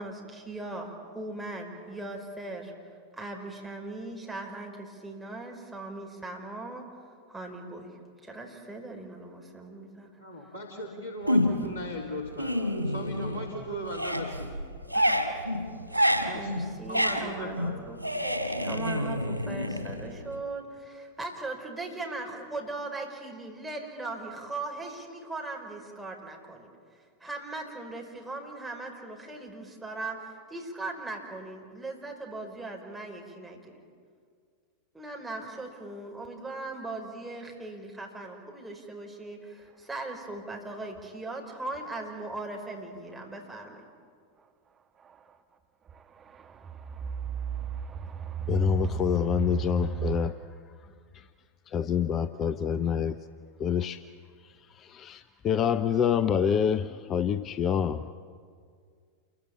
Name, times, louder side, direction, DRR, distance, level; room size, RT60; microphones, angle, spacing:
voice 1, 0.0-2.7 3.1-6.8 7.3-7.9 8.2-10.1 15.0-15.3 15.9-18.0 18.6-26.7 27.2-33.8 34.9-43.8, right 2 dB, 5° right, 0 dB, 5.3 m, -39 dB
voice 2, 10.2-14.5 16.3-16.5 16.9-17.7, equal, 90° right, -1 dB, 3.6 m, -38 dB
sound 1, 11.3-11.8 12.2-13.6 13.8-20.4, equal, 90° left, 2.5 m, -28 dB
sound 2, 41.0-41.1 41.7-42.1 43.1-43.2 45.0-45.3 45.9-50.3, right 9 dB, 25° right, 1.7 m, -35 dB
voice 3, 48.5-50.4 51.1-51.2 51.7-53.2 53.6-54.0 54.8-58.1, left 8 dB, 30° left, 13 dB, 0.7 m, -27 dB
28.5 x 23.0 x 8.7 m, 2.1 s
figure-of-eight pair, 90°, 0 cm